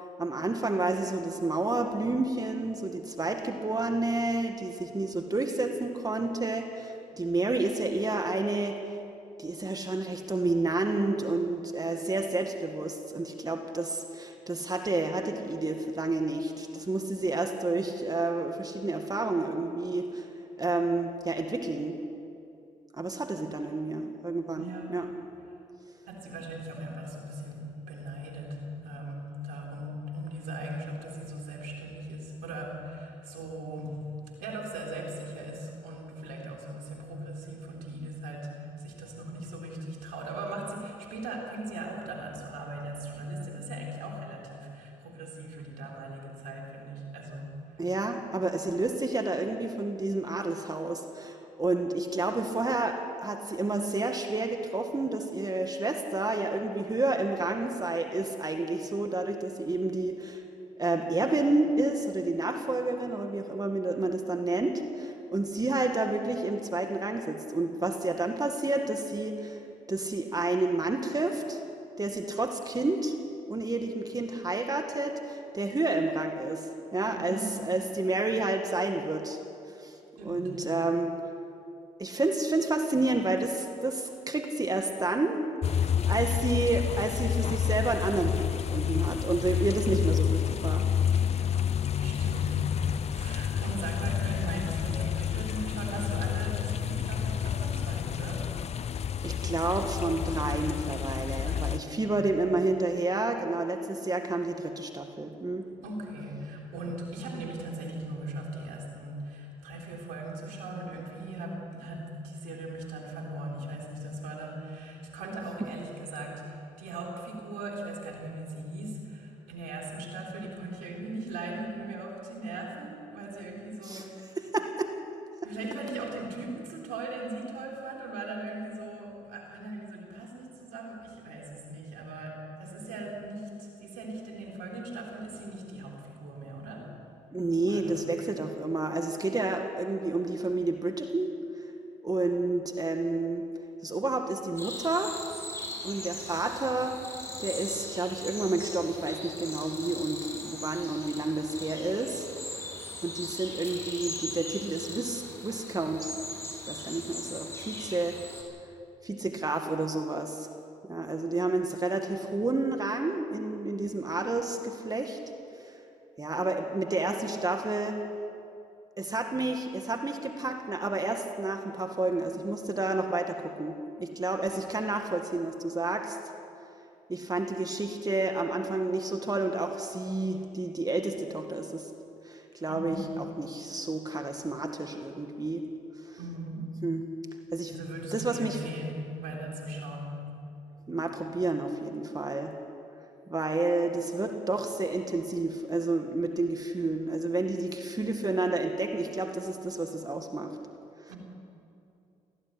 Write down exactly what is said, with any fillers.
Am Anfang war sie so das Mauerblümchen, so die Zweitgeborene, die sich nie so durchsetzen konnte. Die Mary ist ja eher eine, die ist ja schon recht dominant und äh, sehr selbstbewusst. Und ich glaube, das, das hatte, hatte die Edith lange nicht. Das musste sie erst durch äh, verschiedene Erfahrungen irgendwie ähm, ja, entwickeln. Aber es hatte sie dann in mir irgendwann. Ja. Ja. Hat sie wahrscheinlich auch einfach so ein bisschen beneidet, ähm, darum, um diese Eigenschaft, dass sie so selbstständig ist oder so, ja doch sehr selbstsicher ist und vielleicht auch so ein bisschen progressiv und die Edith halt sich das noch nicht so richtig traut. Aber macht sie, später fängt sie ja auch dann an zu arbeiten als Journalistin. Das ist ja eigentlich auch relativ progressiv für die damalige Zeit, finde ich. Also, ja, aber sie löst sich ja da irgendwie von diesem Adelshaus. Und ich glaube, vorher hat sie immer sehr schwer getroffen, dass ihre Schwester ja irgendwie höher im Rang sei, ist eigentlich so, dadurch, dass sie eben die äh, Erbin ist oder die Nachfolgerin oder wie auch immer man das dann nennt. Und sie halt da wirklich im zweiten Rang sitzt. Und was ja dann passiert, dass sie, dass sie einen Mann trifft, der sie trotz Kind, unehelichem Kind heiratet, der höher im Rang ist, ja, als, als die Mary halt sein wird. Und ähm, ich finde es faszinierend, weil das, das kriegt sie erst dann, als sie, als sie für sich selber einen anderen Weg gefunden hat und ihr das nicht mehr so wichtig war. Ich glaube schon drei mittlerweile, weil ich fieber dem immer hinterher. Genau, letztes Jahr kam die dritte Staffel. Hm? Okay, und ich habe nämlich tatsächlich nur geschafft, die ersten drei, vier Folgen zu schauen und irgendwie hab, hat die Serie mich dann verloren. Ich weiß nicht, das war dann, ich konnte auch ehrlich gesagt die Hauptfigur, ich weiß gar nicht mehr, wie sie hieß, in der ersten Staffel, die konnte ich irgendwie nicht leiden, mir auch die Nerven, weil sie irgendwie so, vielleicht fand ich auch den Typen zu toll, den sie toll fand und war dann irgendwie so, so, die passen nicht zusammen, ich weiß es nicht, aber das ist ja nicht, sie ist ja nicht in den folgenden Staffeln, ist sie nicht die Hauptfigur mehr, oder? Nee, das wechselt auch immer. Also es geht ja irgendwie um die Familie Bridgerton und ähm, das Oberhaupt ist die Mutter und der Vater, der ist, glaube ich, irgendwann mal gestorben, ich weiß nicht genau wie und wann und wie lange das her ist. Und die sind irgendwie, die, der Titel ist Vis, Viscount, ich weiß gar nicht mehr, also Vize, Vizegraf oder sowas. Ja, also die haben einen relativ hohen Rang in, in diesem Adelsgeflecht. Ja, aber mit der ersten Staffel, es hat mich, es hat mich gepackt, aber erst nach ein paar Folgen. Also ich musste da noch weiter gucken. Ich glaube, also ich kann nachvollziehen, was du sagst. Ich fand die Geschichte am Anfang nicht so toll und auch sie, die, die älteste Tochter, ist es, glaube ich, auch nicht so charismatisch irgendwie. Hm. Also ich, das, was mich mal probieren auf jeden Fall, weil das wird doch sehr intensiv, also mit den Gefühlen. Also wenn die die Gefühle füreinander entdecken, ich glaube, das ist das, was es ausmacht.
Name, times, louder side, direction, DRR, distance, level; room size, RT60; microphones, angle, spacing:
voice 1, 0.2-9.0 9.4-20.3 20.6-22.0 22.9-25.1 47.8-60.4 60.8-71.6 72.0-73.1 73.5-79.4 79.7-80.0 80.2-81.1 82.0-85.4 85.7-90.8 99.2-105.6 123.8-124.1 124.4-124.9 137.3-141.7 142.0-143.4 143.8-145.1 145.8-147.0 147.4-152.3 153.0-156.1 156.7-158.2 159.0-160.5 160.9-165.2 165.5-165.8 166.2-168.0 169.0-176.2 177.1-181.9 182.2-183.0 183.4-185.6 186.0-186.2 186.8-187.0 187.5-187.7 188.1-188.6 190.9-192.5 193.3-200.5 201.0-201.1, right 2 dB, 25° right, 5 dB, 2.1 m, -30 dB
voice 2, 24.5-24.9 26.1-47.9 77.1-77.6 80.2-80.6 91.3-92.8 93.1-98.5 101.4-102.3 105.8-124.3 125.4-136.9 137.7-138.0 182.7-183.1 186.2-186.8 187.7-190.5 201.1-201.2, right 2 dB, 85° right, 0 dB, 3.8 m, -39 dB
sound 1, 85.6-101.8, left 8 dB, 50° left, 0.6 m, -29 dB
sound 2, 144.6-158.4, left 1 dB, 20° left, 4.4 m, -40 dB
18.0 x 15.5 x 9.8 m, 2.6 s
supercardioid pair, 60°, 14 cm